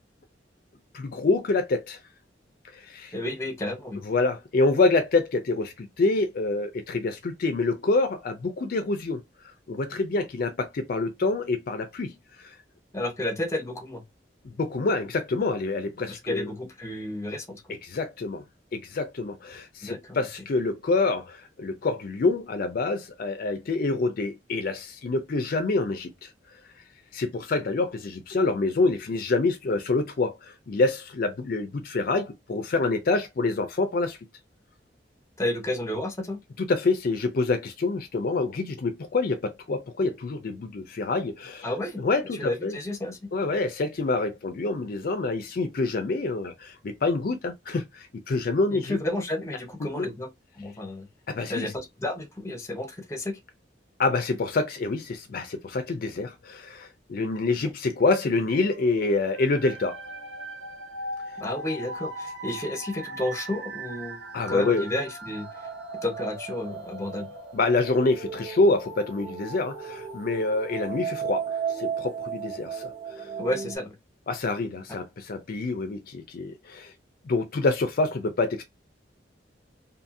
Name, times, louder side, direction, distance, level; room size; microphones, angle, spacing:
voice 1, 0.9-2.0 2.7-3.1 4.0-9.2 9.7-12.5 14.4-16.4 17.8-18.4 18.7-26.3 27.1-34.2 36.7-41.7 42.0-42.8 43.3-49.0 49.8-50.1 51.3-51.7 54.0-60.0 64.3-64.8 67.5-73.3 74.3-76.9 77.2-78.6, left 3 dB, 50° left, 0.4 m, -26 dB
voice 2, 3.1-4.0 12.9-14.0 16.1-17.6 19.8-20.2 35.4-36.4 41.6-42.0 42.4-43.3 48.7-50.3 50.6-51.1 51.5-53.4 57.6-57.7 61.4-65.7 66.0-67.3 73.4-74.0, left 1 dB, 15° left, 0.7 m, -31 dB
sound 1, 58.5-73.7, right 5 dB, 80° right, 1.2 m, -36 dB
2.6 x 2.6 x 2.5 m
head